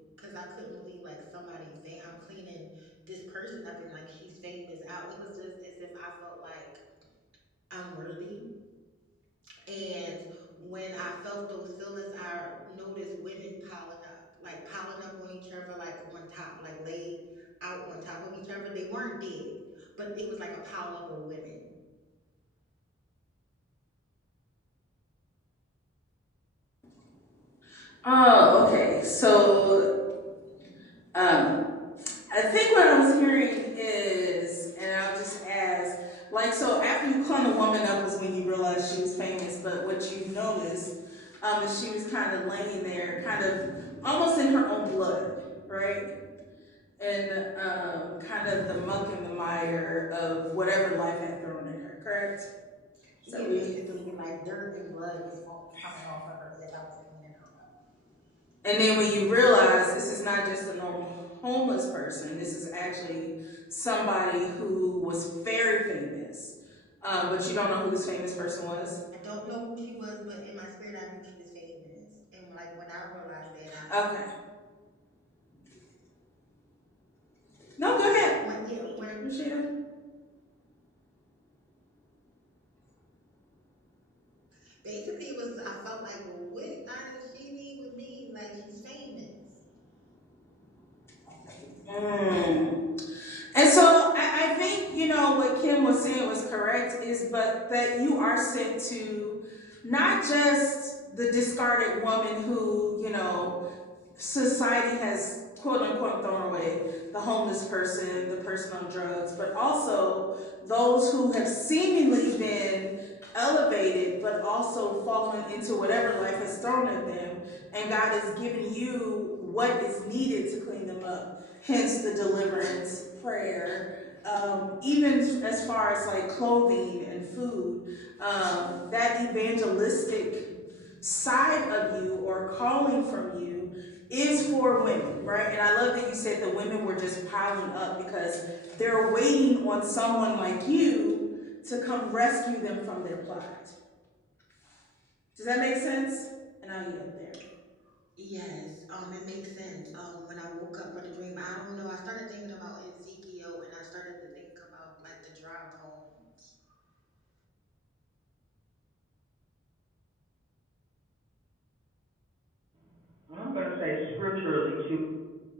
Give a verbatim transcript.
because I couldn't believe like somebody saying I'm cleaning this person up and like he's famous out. It was just as if I felt like I'm worthy. And when I felt those feelings, I noticed women piling up, like piling up on each other, like on top, like laid out on top of each other. They weren't dead, but it was like a pile up of women. Oh, okay. So, um, I think what I was hearing is, and I'll just ask, like, so after you clung a woman up was when you realized she was famous, but what you noticed um, is she was kind of laying there, kind of almost in her own blood, right? And um, kind of the muck and the mire of whatever life had thrown at her, correct? So yeah, basically, like dirt and blood was coming off of her as I was cleaning her up. And then when you realize this is not just a normal homeless person, this is actually somebody who was very famous, um, but you don't know who this famous person was? I don't know who she was, but in my spirit I knew she was famous. And like when I realized that, I okay. No, go ahead. When, yeah, when, Rashida? Basically, it was, I felt like, well, what does she need with me? Like, she's famous. Mm. And so I, I think, you know, what Kim was saying was correct, is but that you are sent to not just the discarded woman who, you know, society has quote unquote thrown away, the homeless person, the person on drugs, but also those who have seemingly been elevated, but also fallen into whatever life has thrown at them, and God has given you what is needed to clean them up. Hence the deliverance prayer, um, even as far as like clothing and food, um, that evangelistic side of you or calling from you is for women, right? And I love that you said the women were just piling up because they're waiting on someone like you to come rescue them from their plight. Does that make sense? And I'll get there. Yes, um, it makes sense. Um, when I woke up from the dream, I don't know, I started thinking about Ezekiel and I started to think about like the dry bones. I'm going to say scripturally too.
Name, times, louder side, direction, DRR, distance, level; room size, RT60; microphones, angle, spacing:
voice 1, 0.2-6.7 7.7-8.5 9.5-21.7 53.0-57.7 69.1-74.0 78.2-79.2 84.6-89.4 147.3-147.6 148.2-156.5, equal, 75° right, -4 dB, 1.4 m, -42 dB
voice 2, 27.7-29.9 31.1-31.7 32.0-34.5 34.8-45.4 45.7-46.0 47.0-52.3 53.3-53.7 55.8-55.9 58.6-61.1 61.4-65.2 65.4-66.3 67.0-68.9 73.9-74.2 77.8-78.3 79.2-79.6 91.4-92.7 93.1-99.3 99.8-103.5 104.2-105.3 105.6-113.1 113.3-121.2 121.6-123.8 124.2-130.6 130.9-141.2 141.7-143.5 145.4-146.1 146.6-147.3, left 1 dB, 15° left, -4 dB, 0.8 m, -27 dB
voice 3, 163.3-165.0, right 1 dB, 25° right, -5 dB, 0.7 m, -31 dB
5.6 x 2.4 x 3.6 m, 1.4 s
head